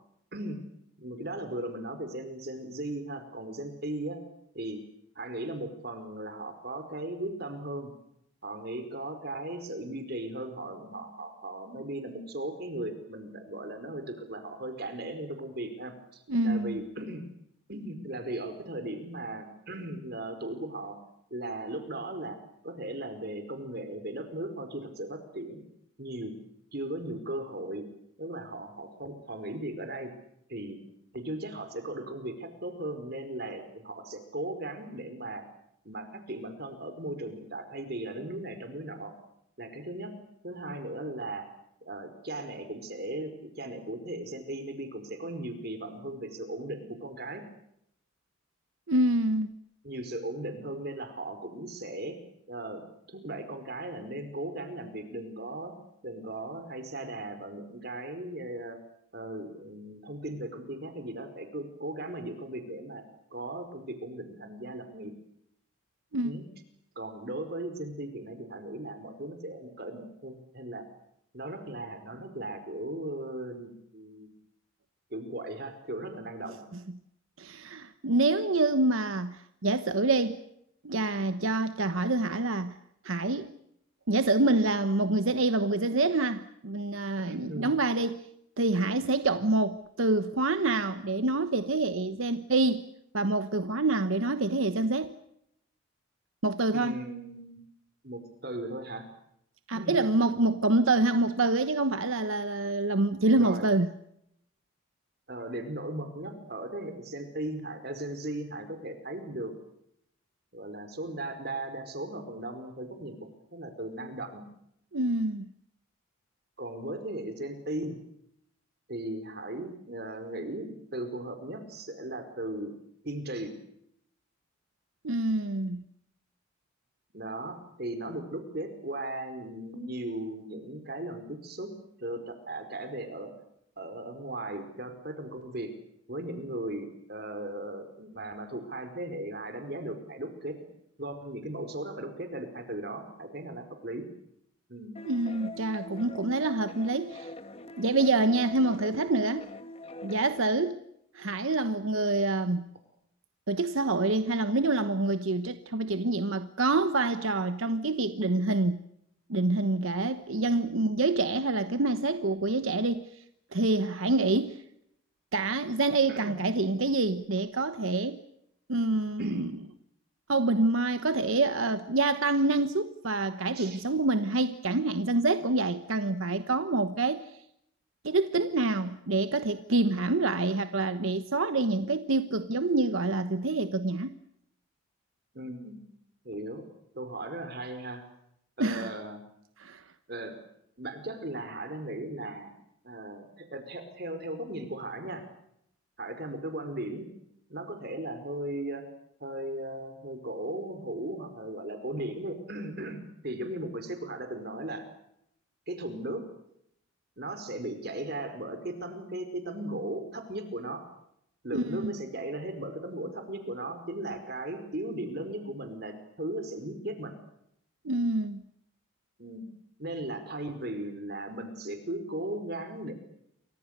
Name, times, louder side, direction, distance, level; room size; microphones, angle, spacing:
voice 1, 1.0-4.2 4.5-4.8 5.1-7.9 8.4-17.2 17.7-21.0 21.3-22.4 22.6-25.6 26.0-26.3 26.7-27.9 28.2-30.1 30.5-30.8 31.1-35.4 35.8-39.1 39.6-40.1 40.4-41.4 41.8-47.4 49.8-52.2 52.5-55.7 56.0-58.8 59.1-63.0 63.3-65.1 66.2-66.4 66.9-70.8 71.3-74.3 75.1-76.6 87.2-87.7 96.7-97.6 98.0-99.1 99.7-100.0 103.3-103.7 105.3-109.5 110.5-114.4 116.6-118.0 118.9-122.7 123.0-123.5 127.1-131.7 132.0-133.3 133.8-135.7 136.1-140.6 141.0-144.1 144.7-144.9 166.1-166.4 169.2-169.4 173.5-173.8 185.3-185.8 186.2-186.6 186.9-188.0 188.6-189.2 190.1-190.4 190.8-192.6 192.8-195.2 196.0-197.1 197.5-198.8 199.2-203.0 203.2-204.8 205.7-206.3 207.2-210.8 211.4-217.1 219.2-219.4 219.8-222.9, right 1 dB, 50° right, 5.0 m, -37 dB
voice 2, 16.3-16.8 48.9-49.5 66.1-66.4 77.4-80.4 80.8-82.8 83.0-83.5 84.1-88.2 88.6-92.8 93.1-95.2 96.4-97.0 99.7-103.9 114.9-115.5 125.0-125.8 145.0-147.3 147.8-149.5 150.0-150.8 151.1-152.7 153.5-158.8 159.3-163.1 163.5-164.6 165.3-168.2 168.7-169.5 170.3-177.2 178.0-184.1 188.6-188.9 189.6-189.8 211.5-211.9 217.8-218.4, right 2 dB, 90° right, 1.1 m, -27 dB
sound 1, 144.9-150.4, left 2 dB, 30° left, 1.6 m, -43 dB
28.5 x 25.0 x 6.7 m
head